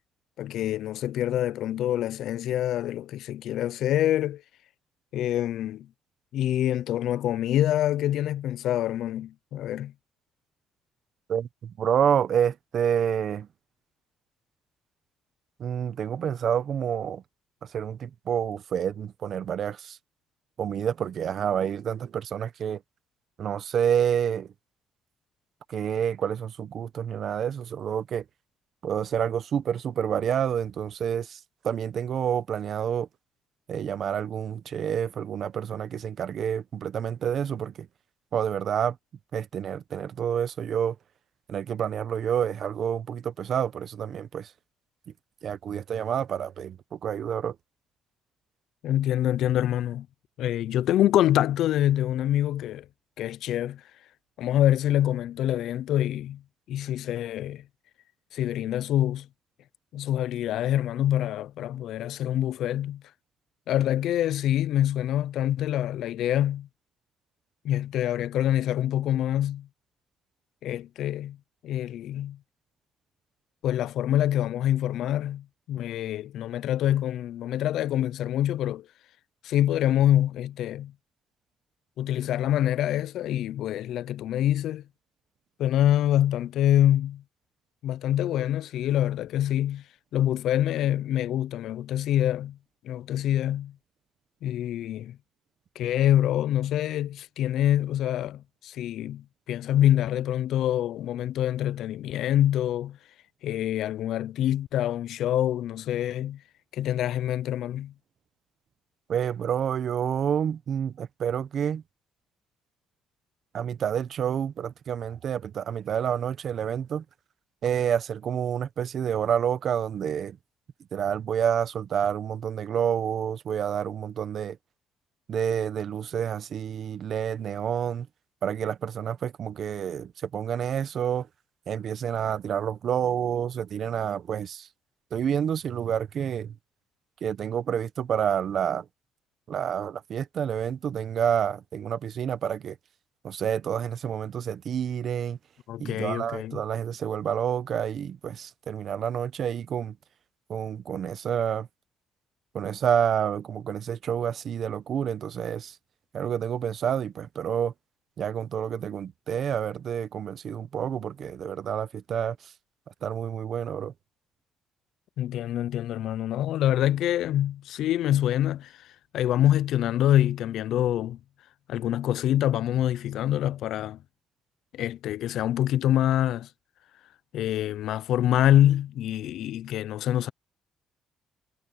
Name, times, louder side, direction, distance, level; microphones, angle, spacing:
voice 1, 0.4-4.4 5.1-5.9 6.3-9.9 48.8-50.1 50.4-52.9 53.2-53.8 54.4-56.4 56.7-57.6 58.3-59.3 59.9-63.0 63.7-66.7 67.6-69.7 70.6-71.4 71.6-72.4 73.6-78.9 79.4-80.9 82.0-84.8 85.6-87.2 87.8-89.8 90.1-92.6 92.8-93.7 94.4-95.2 95.8-103.0 103.4-106.4 106.7-107.9 145.7-146.6 165.2-168.9 169.1-171.2 171.7-174.0 174.7-176.5 177.3-180.3, left 12 dB, 80° left, 0.4 m, -25 dB
voice 2, 11.3-13.5 15.6-17.2 17.7-20.0 20.6-22.8 23.4-24.5 25.7-28.2 28.8-33.1 33.7-37.9 38.3-39.0 39.3-41.0 41.5-44.5 45.4-47.6 109.1-111.8 113.5-117.0 117.6-120.4 120.9-124.6 125.3-128.1 128.4-131.3 131.7-134.7 135.1-136.5 137.2-138.8 139.5-142.7 143.2-145.4 145.8-150.0 150.5-151.7 152.5-155.8 156.1-157.7 158.2-162.5 163.0-163.9, right 8 dB, 60° right, 1.0 m, -28 dB
cardioid pair, 90°, 0 cm